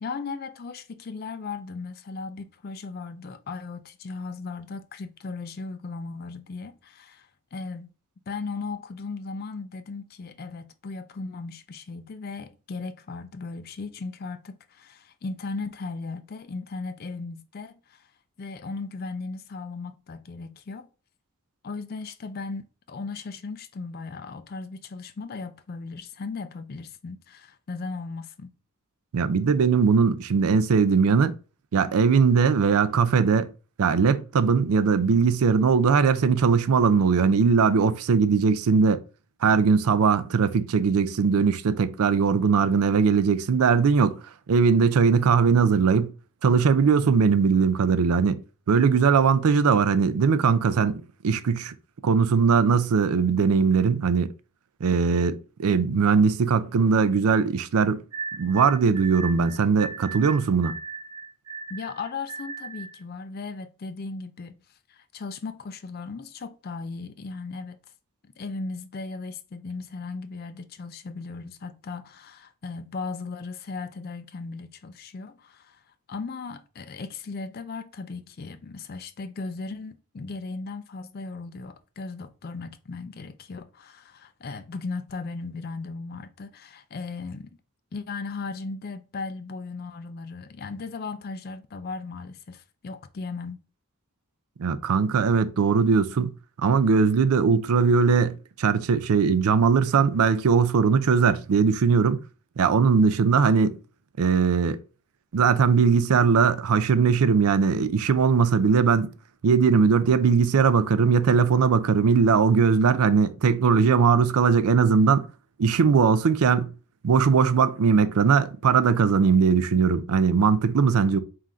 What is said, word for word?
Yani evet, hoş fikirler vardı. Mesela bir proje vardı, IoT cihazlarda kriptoloji uygulamaları diye. Ee, Ben onu okuduğum zaman dedim ki evet, bu yapılmamış bir şeydi ve gerek vardı böyle bir şey. Çünkü artık internet her yerde, internet evimizde ve onun güvenliğini sağlamak da gerekiyor. O yüzden işte ben ona şaşırmıştım bayağı. O tarz bir çalışma da yapılabilir. Sen de yapabilirsin. Neden olmasın? Ya bir de benim bunun şimdi en sevdiğim yanı, ya evinde veya kafede ya laptopun ya da bilgisayarın olduğu her yer senin çalışma alanın oluyor. Hani illa bir ofise gideceksin de her gün sabah trafik çekeceksin, dönüşte tekrar yorgun argın eve geleceksin, derdin yok. Evinde çayını kahveni hazırlayıp çalışabiliyorsun benim bildiğim kadarıyla. Hani böyle güzel avantajı da var, hani değil mi kanka? Sen iş güç konusunda nasıl bir deneyimlerin? Hani e, e, mühendislik hakkında güzel işler var diye duyuyorum ben. Sen de katılıyor musun buna? Ya ararsan tabii ki var ve evet, dediğin gibi çalışma koşullarımız çok daha iyi. Yani evet, evimizde ya da istediğimiz herhangi bir yerde çalışabiliyoruz. Hatta e, bazıları seyahat ederken bile çalışıyor. Ama e, eksileri de var tabii ki. Mesela işte gözlerin gereğinden fazla yoruluyor. Göz doktoruna gitmen gerekiyor. E, bugün hatta benim bir randevum vardı. E, Yani haricinde bel boyun ağrıları, yani dezavantajları da var maalesef. Yok diyemem. Ya kanka, evet doğru diyorsun. Ama gözlüğü de ultraviyole çerçe şey cam alırsan belki o sorunu çözer diye düşünüyorum. Ya onun dışında hani e, zaten bilgisayarla haşır neşirim, yani işim olmasa bile ben yedi yirmi dört ya bilgisayara bakarım ya telefona bakarım. İlla o gözler hani teknolojiye maruz kalacak, en azından işim bu olsun ki hem boş boş bakmayayım ekrana, para da kazanayım diye düşünüyorum. Hani mantıklı mı sence?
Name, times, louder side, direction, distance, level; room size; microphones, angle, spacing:
voice 1, 0.0-7.9 8.3-18.1 18.4-20.9 21.6-28.5 61.7-64.6 64.9-67.8 68.4-75.8 76.1-87.5 87.9-93.6, left 4 dB, 45° left, 0.3 m, -37 dB
voice 2, 29.1-31.3 31.7-33.5 33.8-39.0 39.4-44.2 44.5-46.1 46.4-48.3 48.7-51.7 52.0-54.3 54.8-58.0 58.4-60.8 94.6-96.3 96.6-102.2 102.6-103.8 104.2-104.8 105.3-109.1 109.4-115.3 115.6-116.7 117.0-121.2, right 5 dB, 80° right, 0.4 m, -20 dB
sound 1, 58.1-63.0, right 4 dB, 20° right, 1.1 m, -37 dB
3.7 x 2.5 x 4.2 m
head